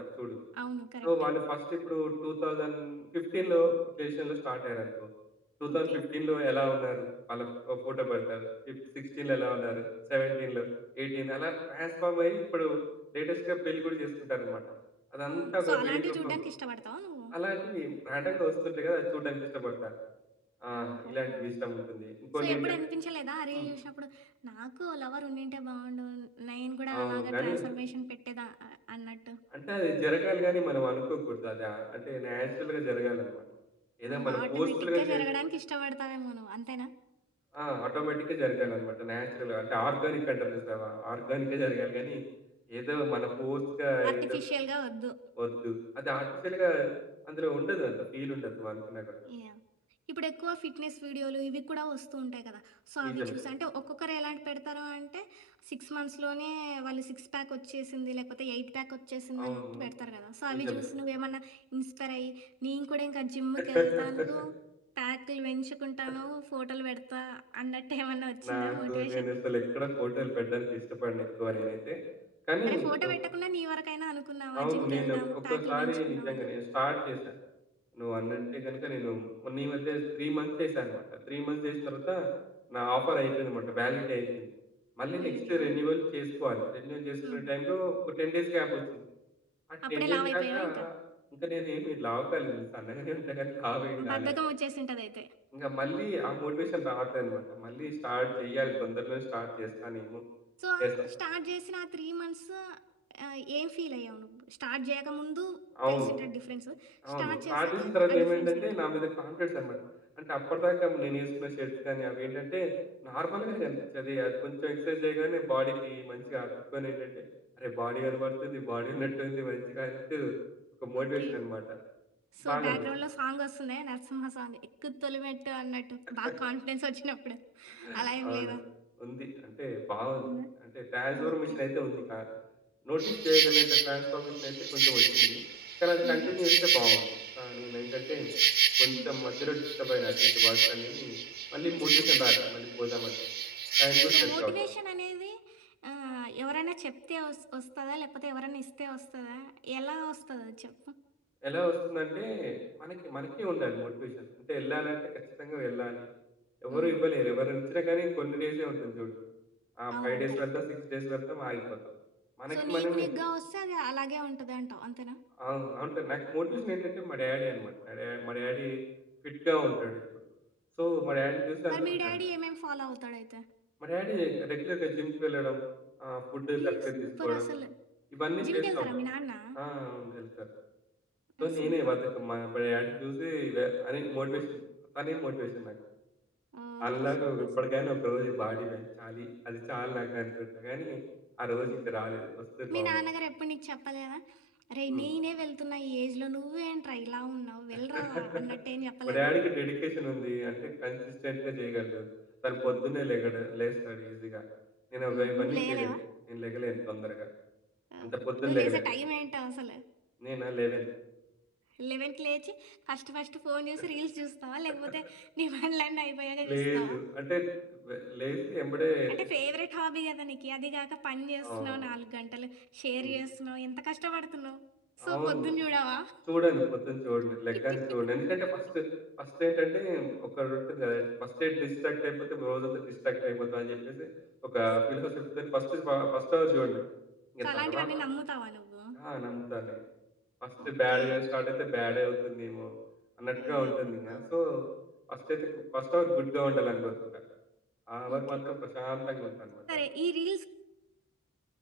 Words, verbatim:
చూడు. అవును. సో, కరెక్టే. వాళ్ళు ఫస్ట్ ఇప్పుడు టూ థౌసండ్ ఫిఫ్టీన్‌లో స్టేషన్‌లో స్టార్ట్ అయ్యారనుకో. ఓకే. టూ థౌసండ్ ఫిఫ్టీన్‌లో ఎలా ఉన్నారు? వాళ్ళ ఫో ఫోటో పెడతారు. ఫిఫ్ సిక్స్టీన్‌లో ఎలా ఉన్నారు? సెవెంటీన్‌లో, ఎయిటీన్ అలా ట్రాన్స్‌ఫార్మ్ అయ్యి ఇప్పుడు లేటెస్ట్‌గా పెళ్లి కూడా చేసుకుంటారనమాట. ఓహ్! అదంతా సో, ఒక వెయిట్ అలాంటివి ఆఫ్ చూడ్డానికి ఇష్టపడతావా నువ్వు? అలాంటివి ర్యాండమ్‌గా వస్తుంటాయి కదా! అది చూడడానికి ఇష్టపడతా. ఆ! ఓహో! ఇలాంటివి ఇష్టం ఉంటుంది. సో, ఎప్పుడు ఇంకొన్నేంటంటే అనిపించలేదా ఆ రీల్ హ్మ్. చూసినప్పుడు నాకు ఓ లవర్ ఉండింటే బావుండు. నేను కూడా అవును. అలాగా గానీ ట్రాన్స్‌ఫర్మేషన్ పెట్టేదా అ అన్నట్టు? అంటే అది జరగాలి గానీ మనం అనుకోకూడదు. అది ఆహ్, అంటే నేచురల్‌గా జరగాలన్నమాట. ఏదో ఓహో! మనం ఫోర్స్‌ఫుల్‌గా ఆటోమేటిక్‌గా చేసి జరగడానికి ఇష్టపడతావేమో నువ్వు. అంతేనా? ఆ! ఆటోమేటిక్‌గా జరగాలన్నమాట. నేచురల్‌గా అంటే ఆర్గానిక్ అంటారు చూసావా? ఆర్గానిక్‌గా జరగాలి గానీ, ఏదో మన ఫోర్స్‌గా ఏదో ఆర్టిఫిషియల్‌గా వద్దు. వద్దు. అది ఆర్టిఫిషియల్‌గా అందులో ఉండదు. అంత ఫీల్ ఉండదు నువ్వనుకున్నా కూడా. యాహ్! ఇప్పుడెక్కువ ఫిట్‌నెస్ వీడియోలు ఇవి కూడా వస్తూ ఉంటాయి కదా! సో, అవి నిజమే. చూసి అంటే ఒక్కొక్కరు ఎలాంటి పెడతారు అంటే ఆరు మంత్స్‌లోనే వాళ్ళు సిక్స్ ప్యాక్ వచ్చేసింది, లేకపోతే ఎనిమిది ప్యాక్ వచ్చేసింది అవును. అన్నట్టు పెడతారు కదా! సో, అవి నిజమే. చూసి నువ్వేమన్నా ఇన్‌స్పైర్ అయ్యి నేను కూడా ఇంకా జిమ్‌కెళ్తాను, ప్యాకులు పెంచుకుంటాను, ఫోటోలు పెడతా అన్నట్టు ఏమన్నా వచ్చిందా నాకు మోటివేషన్? నేనసలెక్కడ ఫోటోలు పెట్టడానికి ఇష్టపడనెక్కువ నేనైతే. కానీ సరే ఫోటో ఆహ్, పెట్టకుండా నీ వరకైనా అనుకున్నావా? అవును. నేను జిమ్‌కెళ్దాం, ప్యాకులు ఒక్కోసారి పెంచుకుందాం నిజంగా అని? నేను స్టార్ట్ చేశా. నువ్వన్నట్టే గనుక నేను మొన్న ఈ మధ్య మూడు మంత్స్ చేశానన్నమాట. మూడు మంత్స్ చేసిన తర్వాత నా ఆఫర్ అయిపోయిందన్నమాట. వ్యాలిడిటీ అయిపోయింది. మళ్ళీ నెక్స్ట్ అయ్యో! రెన్యువల్ చేసుకోవాలి. రెన్యువల్ చేసుకునే హ్మ్. టైంలో ఒక పది డేస్ గ్యాప్ వచ్చింది. ఆ పది అప్పుడే డేస్ దాకా లావయిపోయావా ఇంకా? ఇంకా నేనేమి లావు కాలేదు. సన్నగానే ఉంటా గానీ లావేం కాలేదు. బద్ధకం వచ్చేసింటదయితే. ఇంక మళ్ళీ ఆ మోటివేషన్ రావట్లేదన్నమాట. మళ్ళీ స్టార్ట్ చేయాలి. తొందరలోనే స్టార్ట్ చేస్తానేమో సో, చేస్తా. స్టార్ట్ చేసిన ఆ మూడు మంత్స్ ఆహ్, ఏం ఫీలయ్యావు నువ్వు? స్టార్ట్ జేయకముందు అవును. తెలిసుంటది డిఫరెన్స్. అవును. స్టార్ట్ స్టార్ట్ చేశాక చేసిన తర్వాత ఆ డిఫరెన్స్ ఏమైందంటే, ఏంటి? నా మీద కాన్ఫిడెన్స్ అన్నమాట. అంటే అప్పటిదాకా నేనేసుకున్న షర్ట్స్ గాని అవేంటంటే నార్మల్‌గానే కనిపించేది. అది కొంచెం ఎక్సర్సైజ్ చేయగానే బాడీకి మంచిగా అతుక్కొనేంటంటే, అరే! బాడీ కనబడుతుంది, బాడీ ఉన్నట్టుంది మంచిగా అన్నట్టు ఒక ఓకే. మోటివేషన్ అన్నమాట. సో, బాగుండేది. బ్యాక్‌గ్రౌండ్‌లో సాంగొస్తుంది 'నరసింహ' సాంగ్ 'ఎక్కు తొలిమెట్టు' అన్నట్టు బాగా కాన్ఫిడెన్స్ వచ్చినప్పుడు. అలా ఏం అవును. లేదా? ఉంది. అంటే బాగుంది. ఉందా? అంటే ఓకే. ట్రాన్స్‌ఫర్మేషన్ అయితే ఉంది. క నోటీస్ చేయగలిగేంత ట్రాన్స్‌ఫర్మేషన్ అయితే కొంచెం వచ్చింది. కానీ అది హుహు. కంటిన్యూ చేస్తే బాగుండు. ఆహ్, నేనేంటంటే కొంచెం మధ్యలో డిస్టర్బ్ అయినా అటు ఇటు వర్క్స్ అన్నీ మళ్ళీ మోటివేషన్ రాట్లే. మళ్ళీ పోదామంటే. టైం కూడా సో, సెట్ కావట్లే. మోటివేషన్ అనేది ఆహ్, ఎవరైనా చెప్తే వస్ వస్తదా? లేకపోతే ఎవరైనా ఇస్తే వస్తదా? ఎలా వస్తదది చెప్పు? ఎలా వస్తుందంటే మనకి మనకే ఉండాలి మోటివేషన్. అంటే ఎళ్ళాలంటే ఖచ్చితంగా వెళ్ళాలి. ఎవరు హ్మ్. ఇవ్వలేరు. ఎవరైనా ఇచ్చినా కానీ కొన్ని డేసే ఉంటుంది చూడు. ఆ ఐదు అవును. డేస్ కరెక్టే. వెళ్తాం, ఆరు డేస్ వెళ్తాం ఆగిపోతాం. సో, మనకి నీకు మనమే నీకుగా వస్తే అది అలాగే ఉంటదంటావు. అంతేనా? అవును. అంటే నాకు మోటివేషన్ ఏంటంటే మా డ్యాడీ అన్నమాట. మా డ్యా మా డ్యాడీ ఫిట్‌గా ఉంటాడెప్పుడు. సో, మా డ్యాడీని చూసి మరి మీ అనుకుంటాను. డ్యాడీ ఏమేమి ఫాలో అవుతాడైతే? మా డ్యాడీ రెగ్యులర్‌గా జిమ్‌కి వెళ్ళడం, ఆహ్, ఫుడ్ ఏ కరెక్ట్‌గా తీసుకోవడం సూపరసలు. ఇవన్నీ చేస్తా జిమ్‌కెళ్తారా మీ ఉంటాడు. నాన్న? ఆ! అవును వెళ్తారు. సో, ఆ! నేనే సూపర్. బద్ధకం. మా మా డ్యాడీని చూసి వె అని మోటివేషన్. తనే మోటివేషన్ నాకు. ఓహో! తనలాగా సూపర్. సూపర్. ఎప్పటికైనా ఒకరోజు బాడీ పెంచాలి. అది చాలు నాకు అనుకుంటా గానీ, ఆ రోజు ఇంక రాలేదు. వస్తే మీ బాగుండు. నాన్నగారు ఎప్పుడు నీకు చెప్పలేదా? "అరేయ్! హ్మ్. నేనే వెళ్తున్నా ఈ ఏజ్‌లో నువ్వేంట్రా ఇలా ఉన్నావు వెళ్ళరా" అన్నట్టేం మా చెప్పలేదా? డ్యాడీకి డెడికేషన్ ఉంది. అంటే కన్సిస్టెంట్‌గా చేయగలడు. తను పొద్దున్నే లెగడు లేస్తాడు ఈజీగా. నేను అవి హ్మ్. నువ్వు ఇవన్నీ లేలేవా? చేయలేను. నేను లెగలేను తొందరగా. అంత ఓకే. పొద్దున నువ్వు లేసే లెగలేను. టైం ఏంటో అసలు? నేనా పదకొండు 11కి లేచి ఫస్ట్ ఫస్ట్ ఫోను చూసి రీల్స్ చూస్తావా? లేకపోతే నీ పనులన్నీ అయిపోయాక చూస్తావా? లేదు. అంటే వె లేసి ఎంబడే అంటే ఫేవరెట్ హాబీ గదా నీకి. అది గాక పని జేస్తున్నావు అవును. నాలుగు గంటలు, షేర్ హ్మ్. జేస్తున్నావు, ఎంత కష్టపడుతున్నావు. సో, అవును. పొద్దున్న జూడవా? చూడను. పొద్దున చూడను. లెగ్గానే చూడను. ఎందుకంటే ఫస్ట్ ఫస్ట్ ఏంటంటే ఒకటుంటుంది కదా! ఫస్టే డిస్ట్రాక్ట్ అయిపోతే రోజంతా డిస్ట్రాక్ట్ అయిపోతాం అని చెప్పేసి ఒక ఫిలాసఫీతోని ఫస్ట్ ఫ ఫస్ట్ అవర్ చూడను. ఇంక సో, తర్వాత అలాంటివన్నీ నమ్ముతావా నువ్వు? ఆ! నమ్ముతాను నేను. First okay. బ్యాడ్‌గా స్టార్ట్ అయితే బ్యాడే అవుతుందేమో అన్నట్టుగా ఉంటుందింక. అయ్యో! సో, ఫస్ట్ అయితే ఫస్ట్ అవర్ గుడ్‌గా ఉండాలని కోరుకుంటా. ఆ అవర్ ఓకే. మాత్రం ప్రశాంతంగా ఉంటానన్నమాట. సరే ఈ రీల్స్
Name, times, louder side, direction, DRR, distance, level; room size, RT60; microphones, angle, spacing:
voice 1, 0.0-0.4 1.0-5.1 5.6-8.7 9.2-9.8 10.1-10.7 10.9-12.8 13.1-14.6 15.1-16.4 17.3-19.9 20.6-22.8 23.5-23.7 26.9-27.6 29.5-33.4 34.0-35.2 37.5-42.2 42.7-44.4 45.4-46.9 47.3-49.1 53.0-53.3 59.4-59.8 60.5-60.8 63.6-64.2 68.4-72.0 72.5-73.1 74.5-77.3 78.0-82.3 82.7-84.5 85.0-89.0 89.9-90.9 91.4-94.3 95.5-100.2 100.8-100.9 105.8-106.1 107.0-109.7 110.2-112.7 113.0-117.1 117.6-120.3 120.8-121.8 122.5-122.8 127.8-128.5 129.0-130.2 130.6-132.3 132.8-135.4 135.8-137.1 137.4-138.3 138.8-141.2 141.5-143.1 143.8-144.5 151.4-154.1 154.5-155.0 155.4-156.0 156.6-159.1 159.8-160.6 160.9-161.8 162.4-163.1 165.4-168.8 169.4-170.0 170.8-172.2 173.8-175.6 176.0-177.4 178.1-178.9 179.5-180.4 181.4-184.6 184.9-185.7 186.8-191.0 191.4-192.9 194.9-195.0 197.9-198.0 199.1-202.0 202.4-204.4 204.9-205.9 206.3-207.3 208.2-208.8 210.2-210.8 216.4-217.4 217.8-219.1 221.4-221.8 223.0-223.1 225.0-225.5 226.3-228.8 229.2-234.1 234.5-236.8 237.3-237.9 238.9-239.8 240.4-242.7 243.2-244.6 245.1-246.9 247.9-249.6, equal, 5° left, 0 dB, 2.7 m, -33 dB
voice 2, 0.5-1.1 5.7-6.0 15.3-17.3 20.7-21.6 22.4-29.4 34.1-36.9 44.0-45.2 49.2-49.6 50.1-64.5 65.0-69.3 72.7-76.5 78.3-78.7 85.2-85.8 87.2-87.5 89.8-90.9 94.0-95.3 98.4-98.9 100.6-102.8 103.1-105.6 105.9-108.8 113.5-113.8 120.9-121.4 122.4-128.7 130.3-130.5 131.1-131.6 136.0-136.3 138.8-139.2 142.1-142.2 144.1-150.7 156.7-157.0 159.9-160.3 162.5-165.2 171.7-173.4 176.6-177.7 178.4-179.6 181.4-181.9 186.5-187.5 191.6-191.8 192.7-194.2 194.7-199.3 202.6-202.9 205.1-206.0 207.9-209.8 211.8-217.0 219.1-224.6 225.0-226.1 237.4-239.0 240.6-241.2 243.4-244.3 248.1-248.4 249.7-250.4, right 5 dB, 85° right, 10 dB, 0.7 m, -36 dB
Insect, 133.0-133.9 134.4-137.4 137.7-142.6 142.9-144.4, right 10 dB, 45° right, 1.7 m, -27 dB
27.5 x 15.0 x 6.3 m, 0.91 s
head